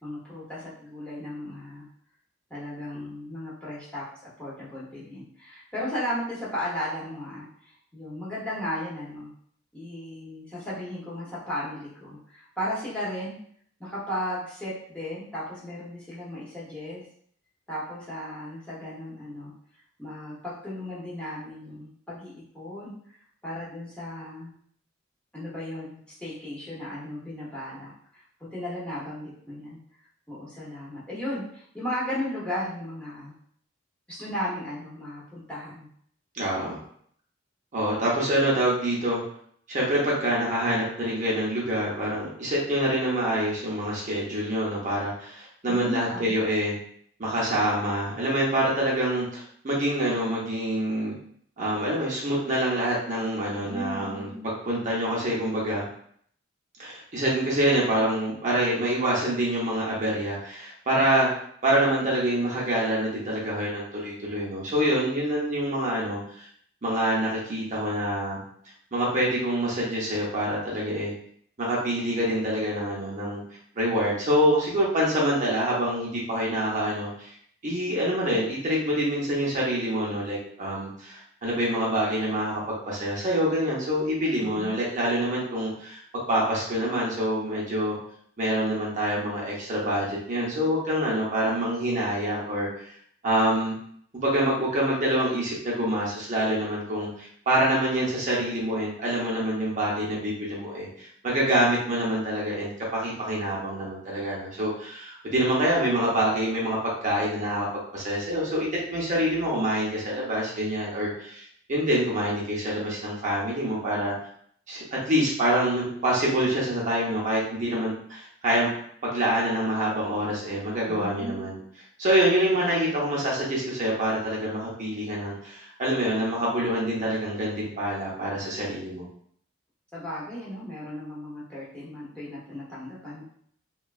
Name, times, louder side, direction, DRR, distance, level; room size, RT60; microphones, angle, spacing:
voice 1, 0.0-1.9 2.5-4.0 4.4-9.3 9.7-13.4 13.8-17.0 17.7-19.5 20.0-22.9 23.4-24.5 25.3-29.8 30.3-33.3 34.1-35.9 45.7-46.5 53.5-54.4 84.4-84.8 120.9-121.5 122.6-123.2 129.9-133.2, left 1 dB, 5° left, -8 dB, 0.8 m, -35 dB
voice 2, 36.3-36.8 37.7-39.2 39.7-46.7 47.2-51.1 51.6-55.8 56.8-61.3 61.6-66.5 66.8-68.4 68.9-71.1 71.6-73.4 73.8-77.3 77.6-86.0 86.3-88.0 88.4-92.9 93.2-93.7 94.1-107.7 107.9-114.1 114.7-118.7 119.0-121.6 122.0-129.0, right 1 dB, 40° right, -5 dB, 0.7 m, -26 dB
3.0 x 2.2 x 2.3 m, 0.63 s
head